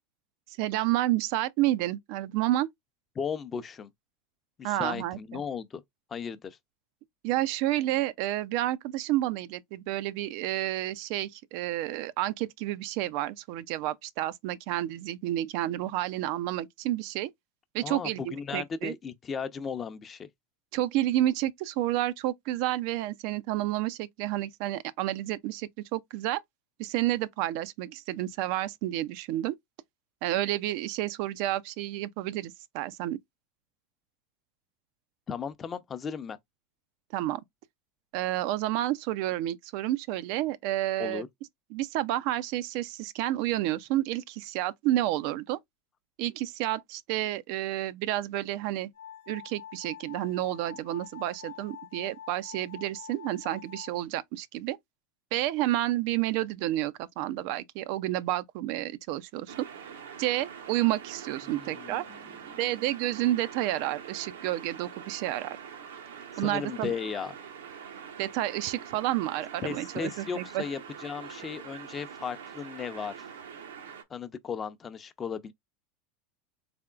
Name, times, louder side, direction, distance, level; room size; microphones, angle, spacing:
voice 1, 0.5-2.7 4.6-5.4 7.2-17.3 17.7-18.9 20.7-26.4 26.8-29.6 30.2-33.2 37.1-37.4 38.1-41.2 41.7-45.6 46.2-48.9 49.3-54.8 55.3-59.7 60.2-62.1 62.6-65.6 66.4-66.9 68.2-70.6, right 14 dB, 60° right, 0.4 m, -30 dB
voice 2, 3.2-3.9 4.6-5.8 6.1-6.6 17.8-20.3 35.3-36.4 41.0-41.3 61.4-62.2 62.5-62.6 66.3-67.3 69.6-73.3 74.1-75.5, left 6 dB, 30° left, 0.5 m, -36 dB
sound 1, 48.9-53.9, left 10 dB, 80° left, 0.5 m, -46 dB
sound 2, 59.5-74.0, right 7 dB, 80° right, 0.7 m, -44 dB
3.6 x 3.4 x 2.4 m
hypercardioid pair, 95°, 0 cm